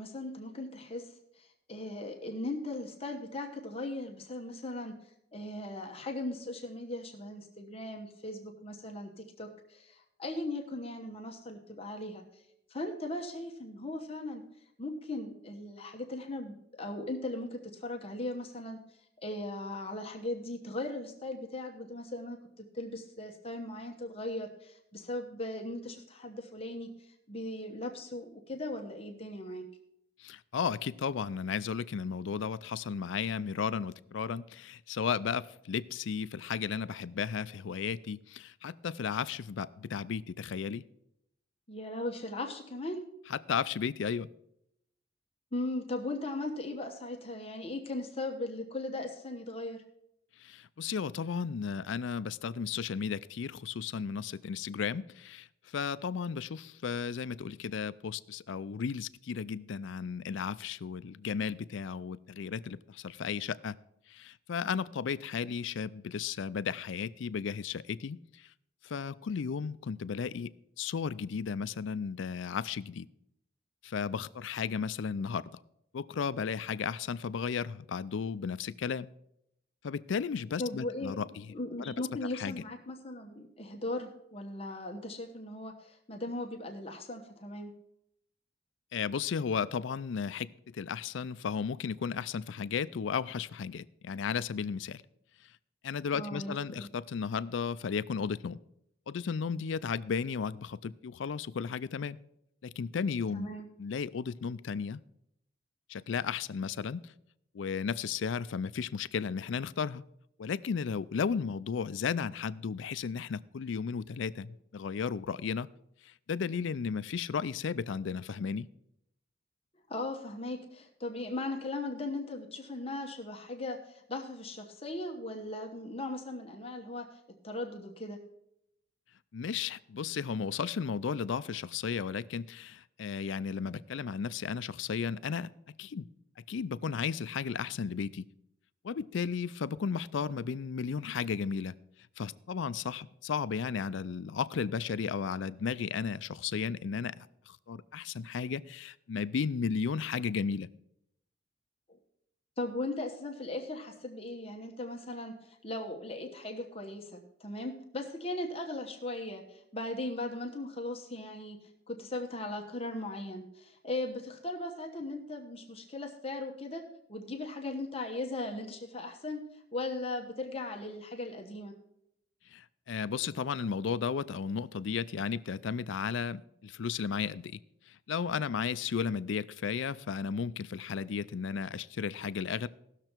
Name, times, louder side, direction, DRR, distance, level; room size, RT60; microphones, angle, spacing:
voice 1, 0.0-4.9 5.3-12.4 12.7-14.4 14.8-18.8 19.2-29.6 41.7-43.0 45.5-49.8 80.6-81.1 81.5-87.7 96.1-96.9 103.3-103.7 119.9-127.2 127.4-128.2 151.9-152.0 152.6-166.8 167.1-169.4 169.7-171.7, left 2 dB, 30° left, 2 dB, 1.0 m, -38 dB
voice 2, 30.2-40.8 43.3-44.3 50.4-55.5 55.7-63.8 64.1-68.5 68.8-73.1 73.8-75.6 75.9-79.1 79.8-81.5 81.8-81.9 82.3-82.6 88.9-95.0 95.8-98.6 99.1-102.2 102.6-103.5 103.8-105.0 105.9-107.1 107.5-110.0 110.4-115.7 116.0-118.7 129.3-135.5 135.8-136.1 136.5-138.3 138.8-141.7 142.2-150.7 172.5-177.6 177.9-182.7, left 6 dB, 75° left, 17 dB, 0.4 m, -34 dB
17.0 x 6.6 x 4.5 m, 0.78 s
head